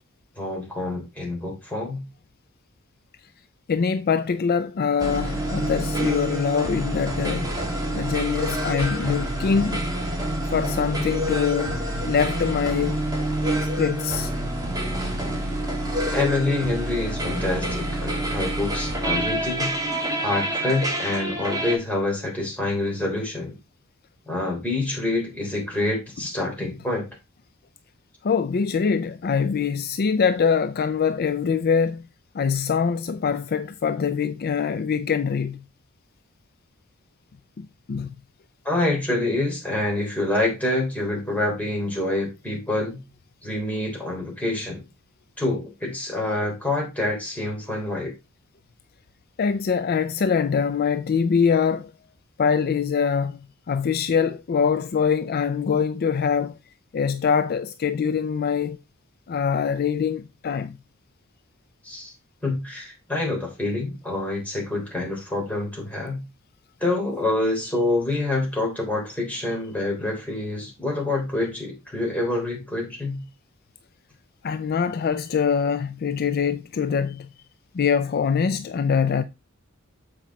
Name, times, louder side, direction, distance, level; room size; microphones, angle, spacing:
voice 1, 0.4-2.0 16.1-19.7 20.2-23.5 24.3-27.1 38.6-43.0 43.4-44.8 45.4-48.1 61.8-62.1 62.4-66.2 66.8-73.2, left 2 dB, 5° left, 3.3 m, -26 dB
voice 2, 3.7-7.5 7.9-9.8 10.5-11.8 12.1-13.0 13.8-14.3 26.6-26.7 28.2-32.1 32.3-35.6 37.6-38.1 49.4-51.9 52.4-53.4 53.7-56.6 56.9-58.8 59.3-60.8 74.4-77.3 77.7-79.2, left 6 dB, 45° left, 0.4 m, -23 dB
sound 1, 5.0-21.8, right 1 dB, 20° right, 2.1 m, -27 dB
sound 2, 8.8-12.3, equal, 70° left, 1.5 m, -41 dB
7.5 x 5.0 x 4.1 m
head